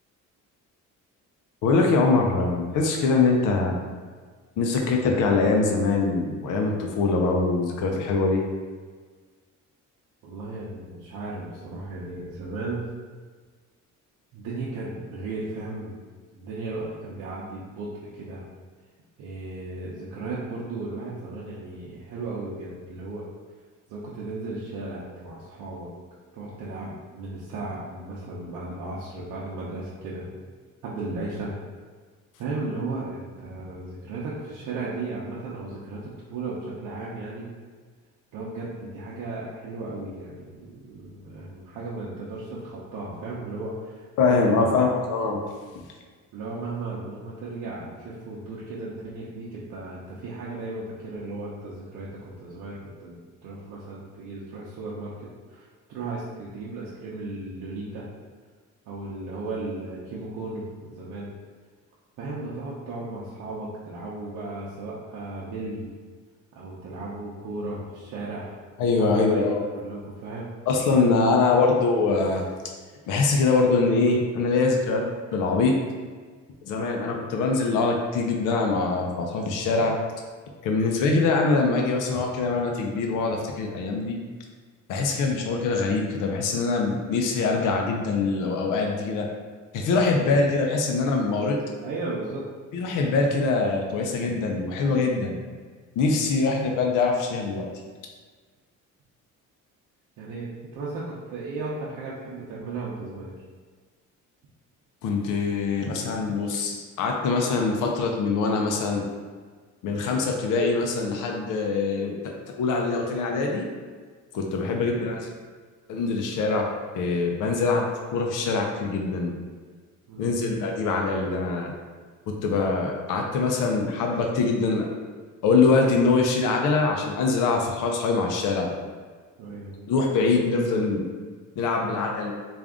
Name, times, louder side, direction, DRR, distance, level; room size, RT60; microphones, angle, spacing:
voice 1, 1.6-3.8 4.6-8.4 44.2-45.4 45.7-45.8 68.8-69.6 70.7-72.4 73.1-75.7 76.7-80.0 80.6-84.2 84.9-89.3 89.7-91.6 92.7-95.3 96.0-97.7 105.0-109.0 109.8-113.7 114.3-115.3 115.9-116.7 116.9-119.3 120.2-121.7 122.3-124.9 125.4-128.7 129.9-131.0 131.6-132.3, left 4 dB, 75° left, 1 dB, 0.6 m, -23 dB
voice 2, 10.2-12.9 14.3-16.0 16.3-18.5 19.2-23.2 23.9-25.9 26.3-30.4 30.8-31.5 32.4-37.5 38.3-44.8 46.3-53.2 53.4-58.1 58.9-61.3 62.2-65.9 66.5-68.6 68.9-70.5 71.0-71.5 80.7-80.9 84.9-85.2 89.8-90.3 91.8-92.5 96.1-96.4 100.2-103.3 114.6-114.8 120.1-120.4 129.4-129.9 131.8-132.0, right 2 dB, 75° right, -7 dB, 0.7 m, -35 dB
3.5 x 2.5 x 3.6 m, 1.5 s
cardioid pair, 155°, 31 cm